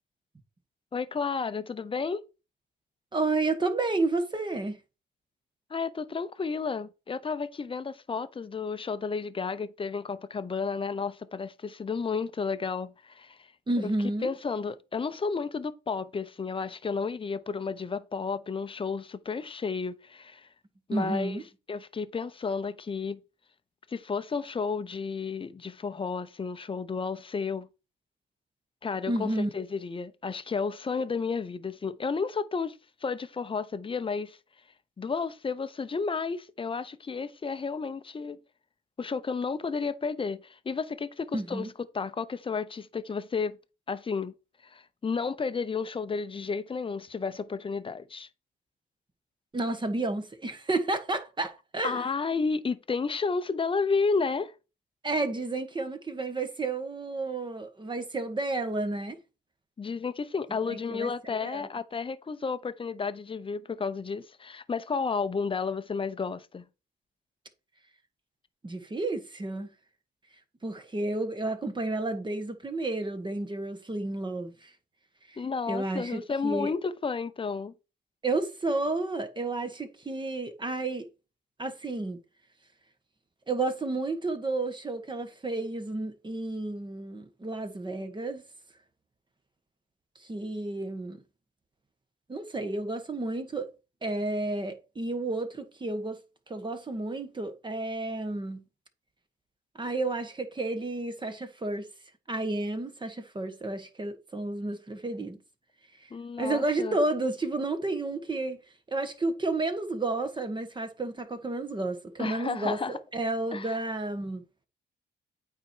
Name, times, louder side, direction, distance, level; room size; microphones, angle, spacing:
voice 1, 0.9-2.2 5.7-13.5 14.2-20.5 20.9-21.4 21.7-23.2 23.9-27.7 28.8-34.4 35.0-38.4 39.0-41.7 41.9-43.6 43.9-44.3 44.6-48.3 51.8-54.5 59.8-66.7 75.4-77.7 106.1-107.0 112.2-113.0 113.5-113.8, left 5 dB, 25° left, 0.8 m, -32 dB
voice 2, 3.1-4.8 13.7-14.3 20.9-21.4 29.1-29.5 41.3-41.7 49.5-52.0 55.0-59.2 60.7-61.7 68.6-69.7 70.6-74.7 75.3-75.4 75.7-76.7 78.2-81.1 81.6-82.2 83.5-88.4 90.2-91.2 92.3-93.7 94.0-96.2 96.5-98.6 99.7-101.9 102.3-105.4 106.0-106.1 106.4-108.6 108.9-114.4, right 2 dB, 25° right, 1.5 m, -31 dB
8.7 x 4.5 x 4.6 m
cardioid pair, 90°, 20 cm